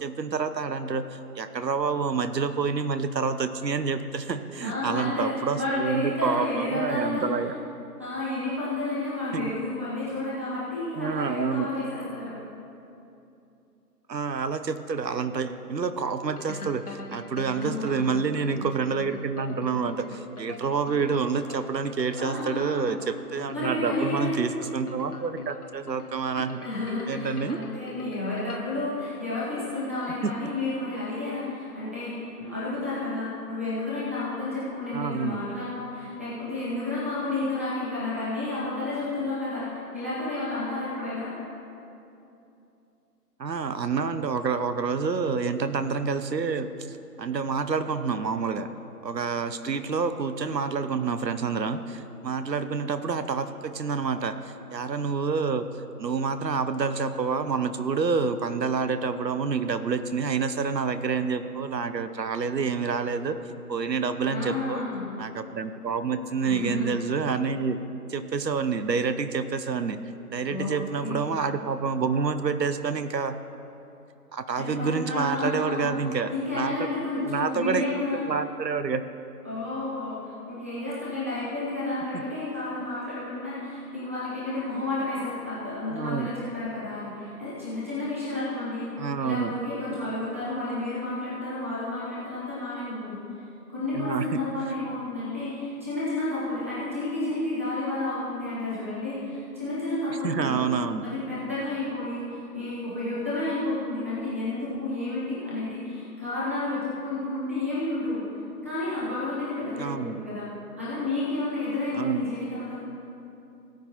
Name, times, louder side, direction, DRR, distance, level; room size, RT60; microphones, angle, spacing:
voice 1, 0.0-7.5 9.3-9.5 10.9-11.7 14.1-26.7 27.1-27.6 30.2-30.3 34.9-35.4 43.4-48.7 49.0-55.7 56.0-63.4 63.7-64.8 65.2-67.8 68.1-70.0 70.3-73.3 74.3-76.9 77.2-77.8 78.1-79.0 85.9-86.3 89.0-89.5 93.9-94.4 100.2-101.0 109.8-110.2 111.9-112.3, right 5 dB, 90° right, 11 dB, 0.9 m, -28 dB
voice 2, 4.6-7.3 8.0-12.4 17.4-18.1 22.1-22.9 23.5-24.4 26.6-41.3 64.3-65.1 66.4-66.9 70.5-70.7 71.0-71.4 74.6-75.9 76.3-78.2 79.4-88.9 89.2-93.2 93.7-100.7 101.0-108.2 108.6-110.5 110.8-112.8, left 2 dB, 10° right, -9 dB, 0.8 m, -31 dB
sound 1, 16.2-28.6, left 3 dB, 65° left, 0.9 m, -43 dB
18.0 x 8.3 x 2.9 m, 2.8 s
figure-of-eight pair, 155°, 49 cm